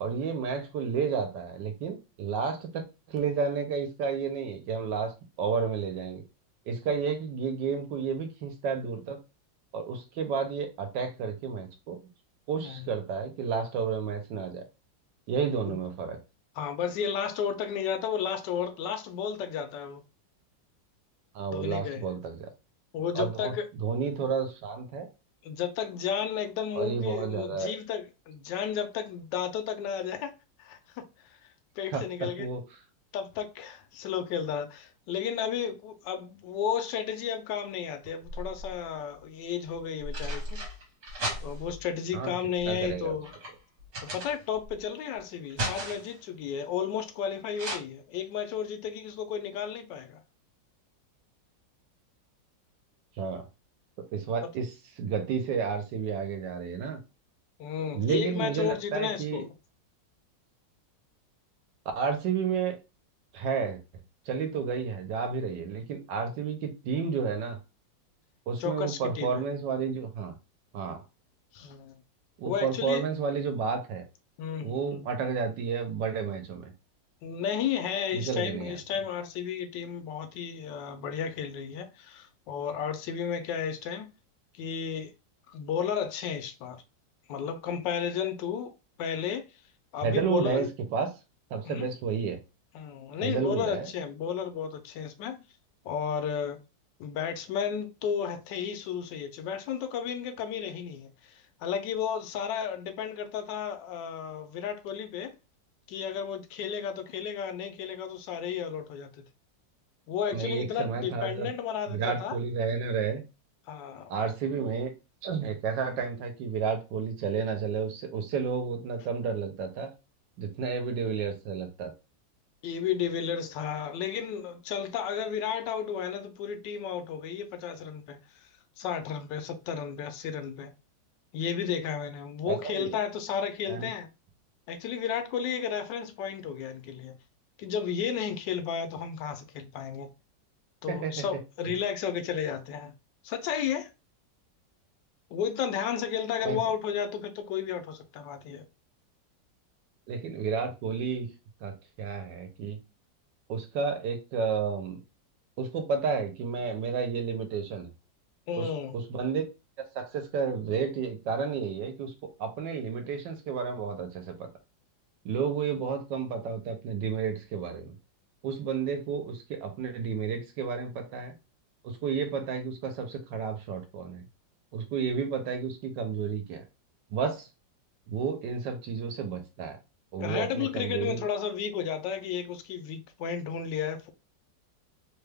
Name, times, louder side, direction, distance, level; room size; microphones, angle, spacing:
voice 1, 0.0-6.2 6.7-9.2 9.7-12.0 12.5-14.6 15.3-16.2 21.3-22.5 23.1-23.5 23.8-25.1 26.7-27.7 31.9-32.6 42.1-42.3 42.7-43.2 53.2-53.5 54.1-54.7 55.0-57.0 57.9-59.4 61.9-62.8 63.3-63.8 64.3-67.6 68.5-70.3 70.7-71.0 72.4-74.1 74.6-76.7 78.1-78.8 90.0-90.7 90.9-91.1 91.5-92.4 93.2-93.9 110.3-111.5 111.9-113.2 114.1-114.9 115.2-119.9 120.4-121.9 132.5-133.0 133.7-133.9 140.9-141.2 146.4-146.6 150.1-151.3 151.6-152.8 153.5-155.0 155.6-157.9 158.6-159.4 159.8-162.1 162.4-164.5 165.2-167.9 168.4-171.3 171.8-174.2 174.7-176.6 177.1-177.5 178.1-179.8 180.1-181.2, right 6 dB, 80° right, 1.3 m, -31 dB
voice 2, 12.6-12.9 15.7-15.8 16.6-20.0 21.5-22.0 22.9-23.6 25.4-31.0 31.8-32.5 33.1-40.6 41.4-43.3 44.0-50.2 57.6-59.5 68.6-69.4 71.5-71.9 72.4-73.1 74.4-75.1 77.2-84.1 84.5-85.1 85.5-86.8 87.3-88.7 89.0-89.5 89.9-90.7 91.6-91.9 92.7-95.4 95.8-96.6 97.0-105.4 105.9-109.2 110.1-112.4 113.7-114.1 122.6-128.5 128.8-130.7 131.3-134.1 134.7-137.1 137.6-140.1 140.8-142.9 143.2-143.9 145.3-148.6 158.5-159.0 180.2-184.1, left 8 dB, 75° left, 1.2 m, -33 dB
tirando bolsas, 38.0-38.8 39.7-41.8 42.6-44.8 45.2-46.2 47.6-47.8, right 1 dB, 55° right, 1.6 m, -36 dB
3.3 x 2.2 x 3.3 m
omnidirectional pair, 2.0 m